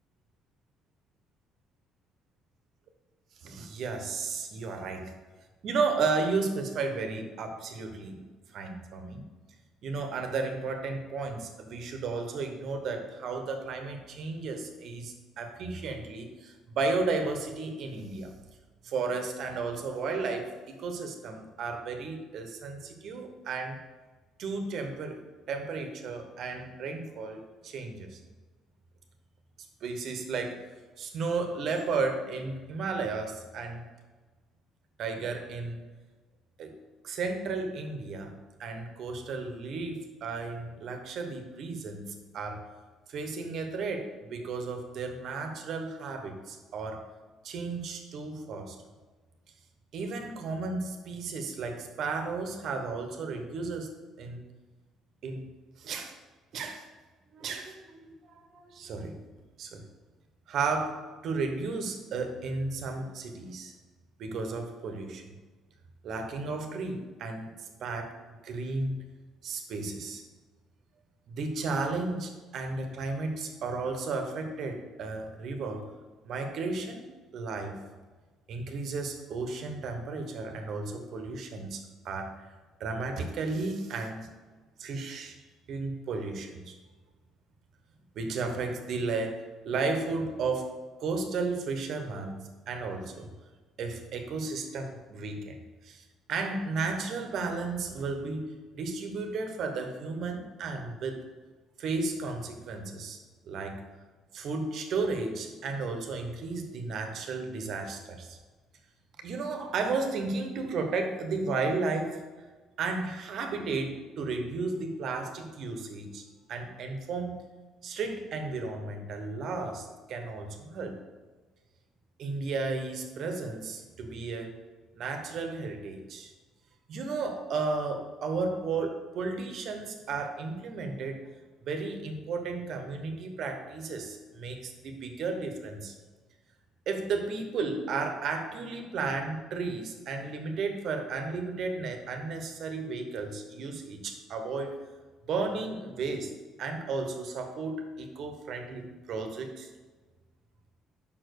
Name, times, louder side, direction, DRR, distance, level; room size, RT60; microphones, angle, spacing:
voice 1, 3.4-5.1 5.6-8.2 8.5-9.2 9.8-18.3 18.8-23.8 24.4-28.2 29.8-30.6 31.0-33.8 35.0-35.8 36.6-36.7 37.0-38.3 38.6-42.6 43.1-47.0 47.4-48.8 49.9-53.9 54.2-54.4 55.2-55.5 55.8-56.1 56.5-56.9 57.3-59.2 59.6-59.8 60.5-63.7 64.2-65.3 66.0-68.1 68.4-69.0 69.4-70.2 71.3-75.9 76.2-77.0 77.3-77.8 78.5-82.5 82.8-84.3 84.8-85.4 85.7-86.8 88.1-92.4 92.7-93.3 93.8-95.5 95.8-101.2 101.8-103.2 103.5-103.8 104.3-108.4 109.2-112.2 112.8-116.2 116.5-117.5 117.8-121.0 122.2-124.6 124.9-126.3 126.9-131.2 131.7-135.9 136.9-144.8 145.3-146.3 146.6-149.7, right 4 dB, 55° right, 5 dB, 1.1 m, -34 dB
5.8 x 4.7 x 6.4 m, 1.3 s
cardioid pair, 130°, 0 cm